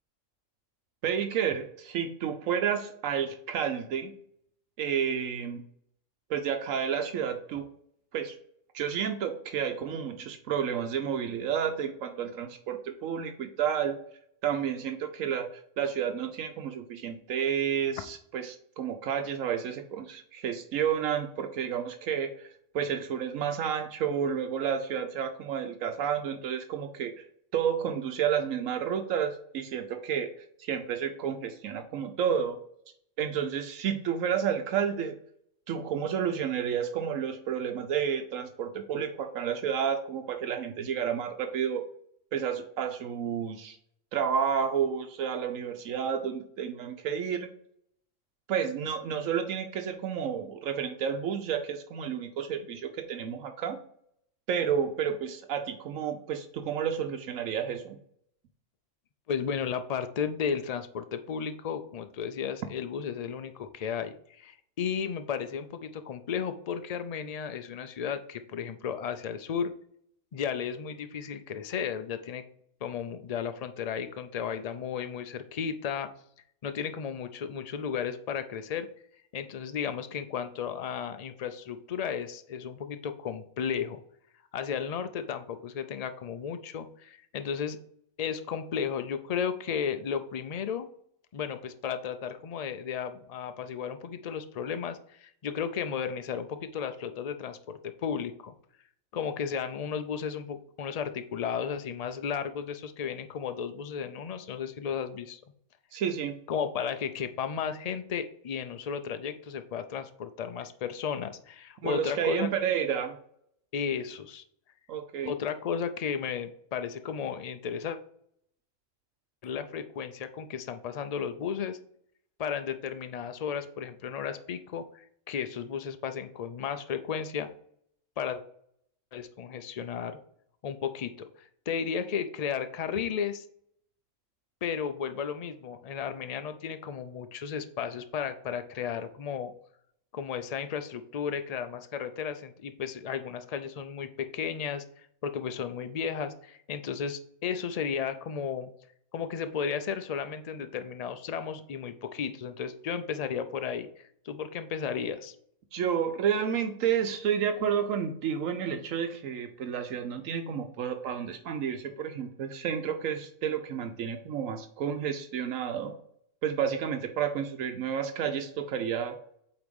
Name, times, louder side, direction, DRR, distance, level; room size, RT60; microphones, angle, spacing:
voice 1, 1.0-4.1 4.8-5.6 6.3-7.6 8.1-8.3 8.7-14.0 14.4-15.5 15.8-22.5 22.7-27.1 27.5-30.3 30.6-32.6 33.2-35.2 35.7-41.8 42.3-43.8 44.1-47.5 48.5-53.8 54.5-58.0 105.9-106.4 111.8-113.2 114.9-115.3 155.7-165.9 166.4-169.2, right 8 dB, 85° right, 6 dB, 1.1 m, -30 dB
voice 2, 59.3-69.7 70.3-72.4 72.8-76.1 76.6-78.9 79.3-84.0 84.5-87.8 88.2-90.9 91.3-98.5 99.1-105.4 106.5-112.5 113.7-114.4 115.2-118.0 119.4-121.8 122.4-127.5 128.2-128.4 129.1-130.2 130.6-131.3 131.7-133.5 134.6-139.5 140.1-144.8 145.2-148.7 149.1-155.4, left 7 dB, 60° left, 9 dB, 0.4 m, -34 dB
8.0 x 3.0 x 5.2 m, 0.67 s
omnidirectional pair, 1.3 m